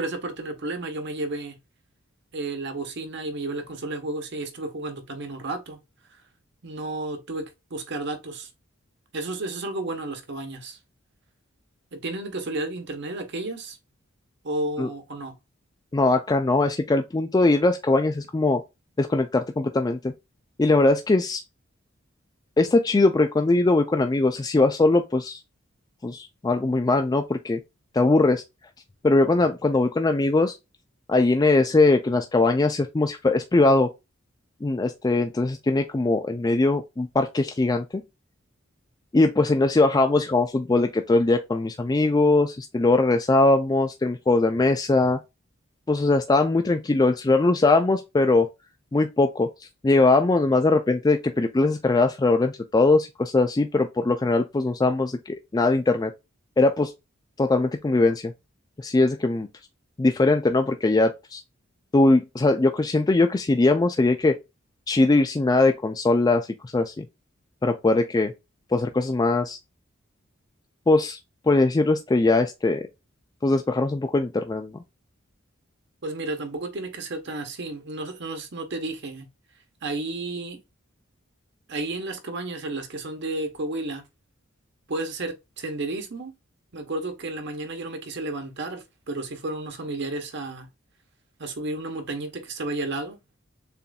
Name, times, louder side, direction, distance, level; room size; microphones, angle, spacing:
voice 1, 0.0-1.6 2.3-5.8 6.6-8.5 9.1-10.8 11.9-13.8 14.4-15.3 76.0-79.3 79.8-80.6 81.7-84.0 84.9-86.3 86.7-90.7 91.4-93.2, right 2 dB, 55° right, 1.0 m, -32 dB
voice 2, 15.9-18.6 19.0-20.1 20.6-21.4 22.6-25.4 26.0-27.6 27.9-28.4 29.0-30.6 31.1-33.9 34.6-37.9 39.1-45.2 45.9-48.5 48.9-56.1 56.6-56.9 57.4-58.3 58.8-59.5 60.0-61.4 61.9-64.4 64.9-67.0 67.6-68.3 68.7-69.6 70.9-71.2 71.5-72.8 73.4-74.8, left 2 dB, 20° left, 0.3 m, -21 dB
6.8 x 2.6 x 2.2 m
head